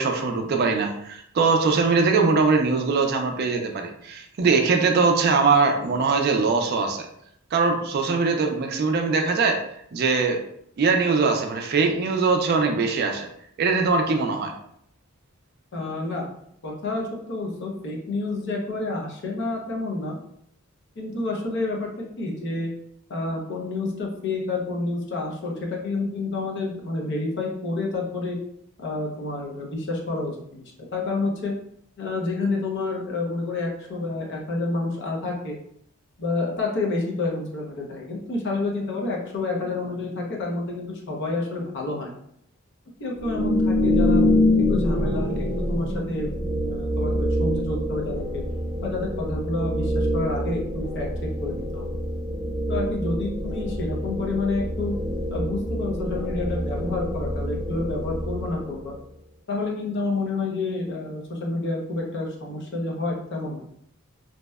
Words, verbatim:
সবসময় ঢুকতে পারি না। তো সোশ্যাল মিডিয়া থেকে মোটামুটি নিউজগুলো হচ্ছে আমরা পেয়ে যেতে পারি। কিন্তু এক্ষেত্রে তো হচ্ছে আমার মনে হয় যে লসও আছে, কারণ সোশ্যাল মিডিয়াতে ম্যাক্সিমাম টাইম দেখা যায় যে ইয়া নিউজও আছে, মানে ফেক নিউজও হচ্ছে অনেক বেশি আসে। এটা নিয়ে তোমার কি মনে হয়? আহ, না, কথা সত্য বলছো, ফেক নিউজ যে একেবারে আসে না তেমন না। কিন্তু আসলে ব্যাপারটা কি যে আহ, কোন নিউজটা ফেক আর কোন নিউজটা আসল সেটা কিন্তু কিন্তু আমাদের মানে ভেরিফাই করে তারপরে আহ, তোমার বিশ্বাস করা উচিত জিনিসটা। তার কারণ হচ্ছে আহ, যেখানে তোমার আহ, মনে করে একশো বা এক হাজার মানুষ আ- থাকে, বা তার থেকে বেশি তো এখন সোশ্যাল মিডিয়া থাকে, কিন্তু তুমি স্বাভাবিক চিন্তা করবে একশো বা এক হাজার মানুষ যদি থাকে তার মধ্যে কিন্তু সবাই আসলে ভালো হয় না। কেউ কেউ এমন থাকে যারা একটু ঝামেলা, একটু তোমার সাথে আহ, তোমার শুনতে চলতে হবে যাদেরকে, বা যাদের কথাগুলো বিশ্বাস করার আগে একটু ফ্যাক্ট চেক করে নিতে হবে। তো আর কি, যদি তুমি সেরকম পরিমাণে একটু আহ, বুঝতে পারো সোশ্যাল মিডিয়াটা ব্যবহার করাটা যে কিভাবে ব্যবহার করবা না করবা, তাহলে কিন্তু আমার মনে হয় যে সোশ্যাল মিডিয়ার খুব একটা সমস্যা যে হয় তেমন না।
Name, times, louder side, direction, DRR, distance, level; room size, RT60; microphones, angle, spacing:
voice 1, 0.0-7.1 7.5-10.4 10.8-13.3 13.6-14.5, right 4 dB, 50° right, 4 dB, 0.3 m, -22 dB
voice 2, 15.7-16.3 16.6-20.2 21.0-22.7 23.1-28.4 28.8-30.6 30.9-31.5 32.0-35.6 36.2-42.2 43.0-44.2 44.6-48.4 48.8-51.1 51.4-51.9 52.7-54.9 55.3-58.9 59.5-63.6, left 3 dB, 55° left, -1 dB, 0.6 m, -29 dB
sound 1, 43.2-58.9, left 1 dB, 15° right, 1.0 m, -26 dB
2.6 x 2.1 x 2.2 m, 0.71 s
head